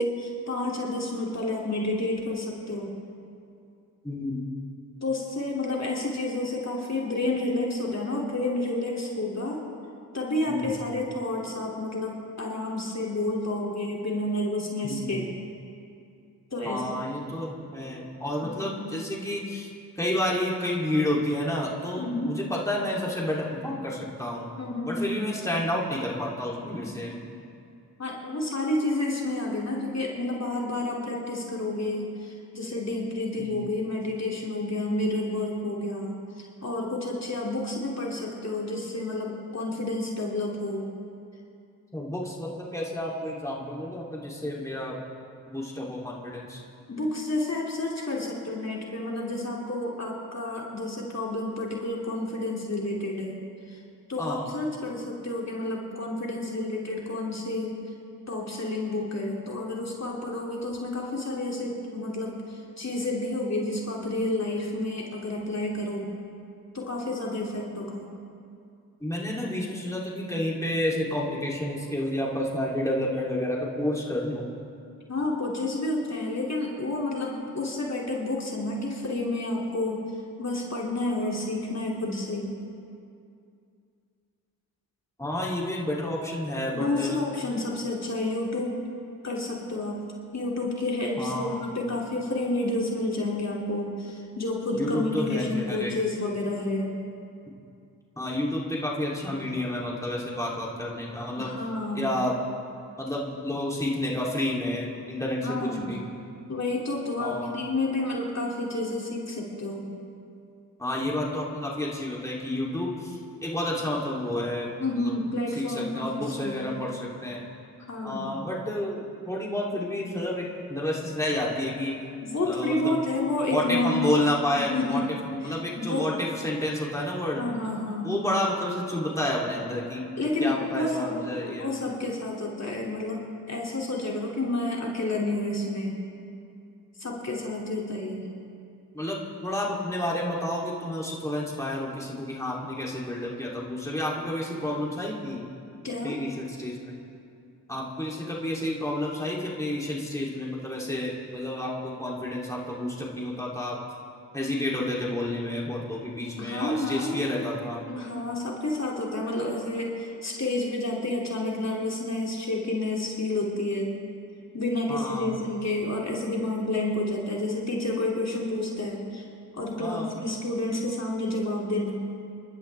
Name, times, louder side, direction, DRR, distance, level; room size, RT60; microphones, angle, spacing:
voice 1, 0.0-2.9 5.0-9.6 10.1-15.2 16.5-16.8 18.4-18.9 22.0-22.3 24.6-25.0 27.1-27.2 28.0-40.9 46.9-53.4 53.7-53.8 54.1-57.7 58.3-66.1 66.7-68.1 75.1-80.0 80.4-82.5 86.7-88.8 89.2-90.0 90.3-96.9 101.3-102.1 105.4-105.9 106.5-109.9 114.8-116.8 117.9-118.3 122.2-124.1 124.5-125.1 125.4-126.4 127.3-128.2 130.2-135.9 137.0-138.3 145.8-146.2 156.4-157.2 157.9-163.9 164.5-169.2 169.5-171.9, left 2 dB, 45° left, -3 dB, 2.6 m, -30 dB
voice 2, 4.0-4.4 10.5-10.7 14.8-15.1 16.6-19.7 20.0-24.5 24.9-27.2 33.4-33.5 41.9-45.0 45.5-46.6 54.2-54.5 69.0-74.5 85.2-87.2 91.2-91.7 94.7-95.9 98.2-101.5 101.9-102.4 103.0-106.1 107.2-107.5 110.8-114.7 115.0-115.2 115.5-117.4 118.0-121.9 122.4-122.9 123.5-127.4 128.0-130.1 130.4-131.7 138.9-145.5 146.0-147.0 147.7-153.8 154.3-157.8 164.9-165.4 169.8-170.1, left 1 dB, 10° left, -4 dB, 2.9 m, -30 dB
29.0 x 11.5 x 3.4 m, 2.5 s
cardioid pair, 55°, 37 cm